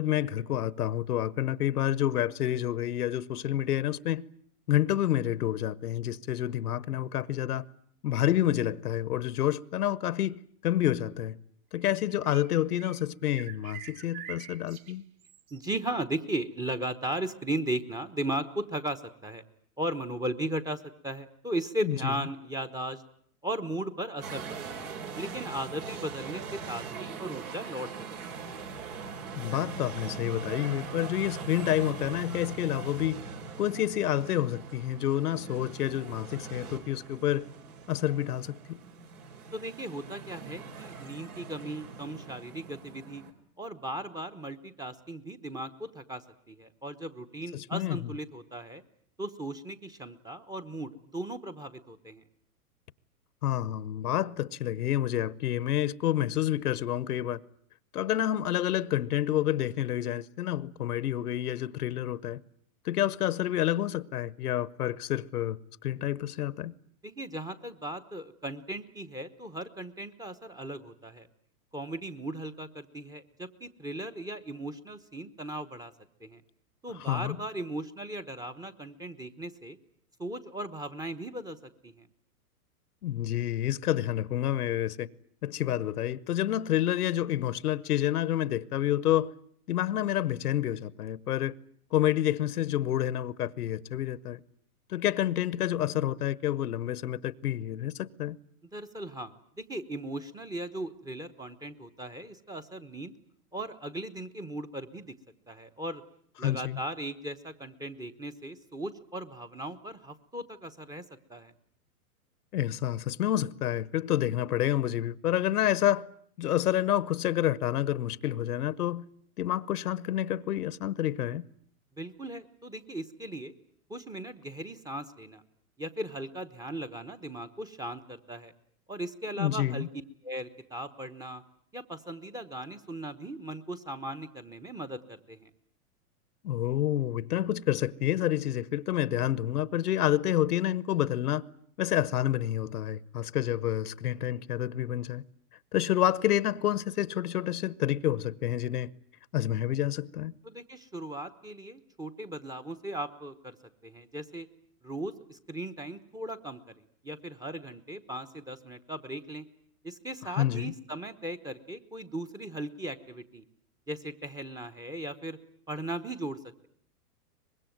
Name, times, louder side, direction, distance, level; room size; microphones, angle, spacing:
voice 1, 0.0-4.2 4.7-7.6 8.0-11.4 11.7-15.0 21.8-22.1 29.3-33.2 33.6-37.5 37.9-38.8 47.5-48.1 53.4-57.4 57.9-62.4 62.8-66.7 77.0-77.4 83.0-85.1 85.4-89.3 89.7-91.5 91.9-94.4 94.9-98.4 106.4-106.8 112.5-116.0 116.4-119.0 119.4-121.4 129.4-129.9 136.4-141.4 141.8-145.2 145.7-148.9 149.3-150.3 160.4-160.7, left 12 dB, 75° left, 1.0 m, -28 dB
sound 1, 11.8-13.1 13.3-15.6, right 10 dB, 50° right, 1.8 m, -46 dB
voice 2, 15.5-19.4 19.8-23.0 23.4-27.9 28.2-28.4 39.5-43.2 43.6-48.8 49.2-52.2 67.0-71.3 71.7-75.9 76.2-76.4 76.8-79.8 80.2-81.6 81.8-82.1 98.7-103.1 103.5-105.1 105.5-106.0 106.4-111.0 111.3-111.5 122.0-123.5 123.9-125.4 125.8-128.5 128.9-129.9 130.2-131.4 131.7-135.5 150.4-153.6 153.8-154.5 154.8-159.5 159.8-163.4 163.9-165.4 165.7-166.7, right 1 dB, 10° right, 1.0 m, -37 dB
sound 2, 24.2-43.3, right 5 dB, 70° right, 4.1 m, -41 dB
24.0 x 21.0 x 9.2 m
hypercardioid pair, 130°, 46 cm